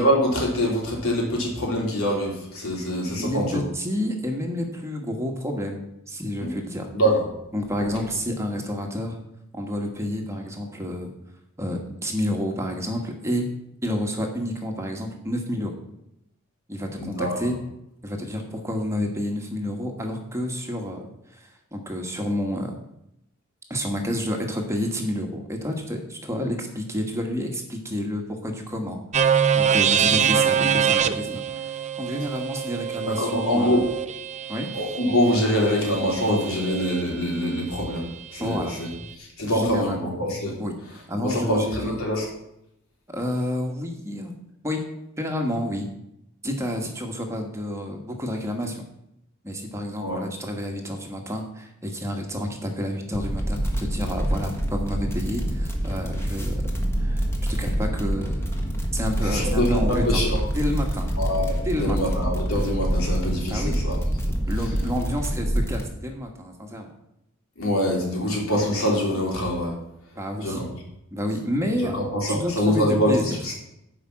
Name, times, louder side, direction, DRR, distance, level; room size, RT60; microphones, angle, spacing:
voice 1, 0.0-3.6 6.4-6.5 6.9-7.2 17.0-17.3 33.1-33.9 34.7-38.9 39.2-40.6 41.2-42.3 50.0-50.2 59.2-60.4 61.2-63.9 67.6-69.7 70.4-70.7 71.9-73.5, equal, 85° left, -2 dB, 3.5 m, -24 dB
voice 2, 3.1-6.9 7.5-9.2 9.5-11.1 11.6-13.5 13.8-15.7 16.7-17.6 18.0-22.7 23.7-33.8 34.5-34.7 38.4-38.7 39.4-40.1 40.6-40.7 41.1-42.0 43.1-44.3 44.6-44.8 45.2-45.9 46.4-48.9 49.4-56.6 57.0-58.5 58.9-61.1 61.6-62.0 63.5-63.8 64.5-66.9 70.1-70.7 71.1-72.0 72.3-73.2, equal, 15° right, 2 dB, 1.3 m, -29 dB
sound 1, 29.1-37.0, right 8 dB, 35° right, 0.5 m, -24 dB
sound 2, 53.1-65.8, right 1 dB, 10° left, 1.5 m, -26 dB
10.5 x 5.0 x 7.4 m, 0.81 s
head